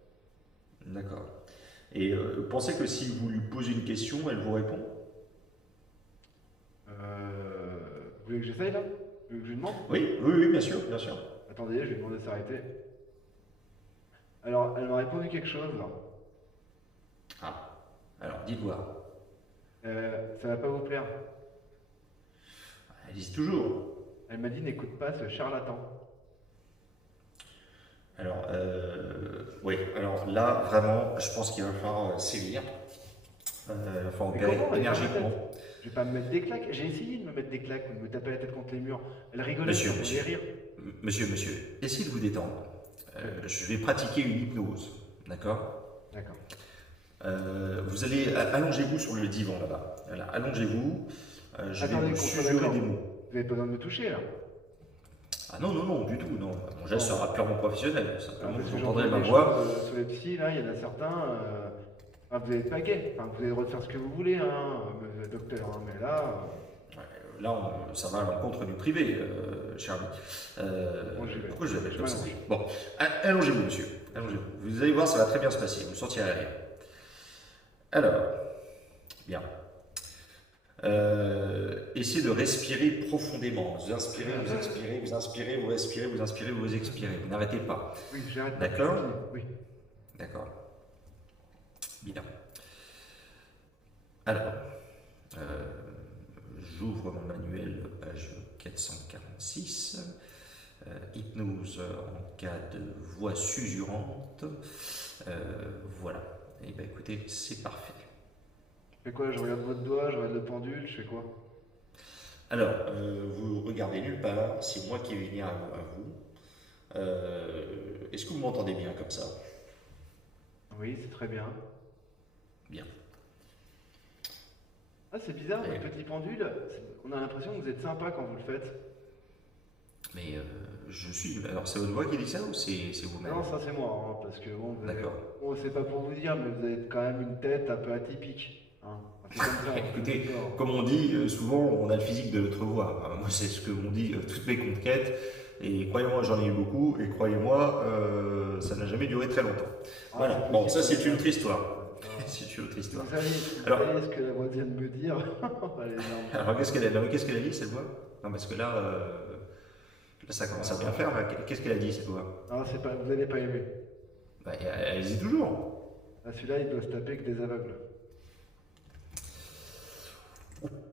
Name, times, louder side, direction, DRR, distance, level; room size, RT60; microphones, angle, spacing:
voice 1, 0.8-4.8 9.7-11.2 17.4-17.6 18.2-18.9 22.4-23.7 27.4-27.9 28.2-33.1 33.5-35.3 35.6-36.0 39.6-40.2 40.8-42.7 43.1-44.9 45.3-45.6 46.6-46.8 47.2-53.0 55.3-59.9 66.9-76.5 76.8-77.6 77.9-78.4 79.3-79.5 80.0-80.4 80.8-89.0 90.2-90.5 92.0-92.2 92.6-93.4 94.3-94.8 95.3-95.9 96.5-98.3 98.6-106.2 106.6-107.9 112.0-116.1 116.4-119.5 122.7-122.8 124.2-124.3 125.6-125.8 130.1-133.4 134.8-135.2 139.3-151.7 152.0-153.8 156.0-157.9 158.2-160.0 160.3-162.3 164.4-165.6 169.1-170.7, right 1 dB, 5° right, -3 dB, 2.7 m, -32 dB
voice 2, 6.9-8.9 9.3-9.8 11.6-12.6 14.4-15.9 19.8-21.1 24.3-25.8 34.3-35.2 35.8-40.4 43.2-43.5 46.1-46.4 51.8-52.8 53.3-54.2 56.9-57.2 58.4-61.7 62.3-66.6 71.1-72.3 74.1-74.4 84.1-84.8 86.8-87.0 88.1-89.4 109.1-111.3 120.7-121.6 125.1-128.7 133.2-135.1 135.4-138.5 138.8-139.0 139.3-140.5 148.6-148.7 150.1-151.2 151.8-152.4 152.9-156.7 160.6-161.0 162.5-163.7 166.2-167.8, equal, 15° left, 0 dB, 3.6 m, -34 dB
23.0 x 17.5 x 3.4 m, 1.2 s
cardioid pair, 120°, 14 cm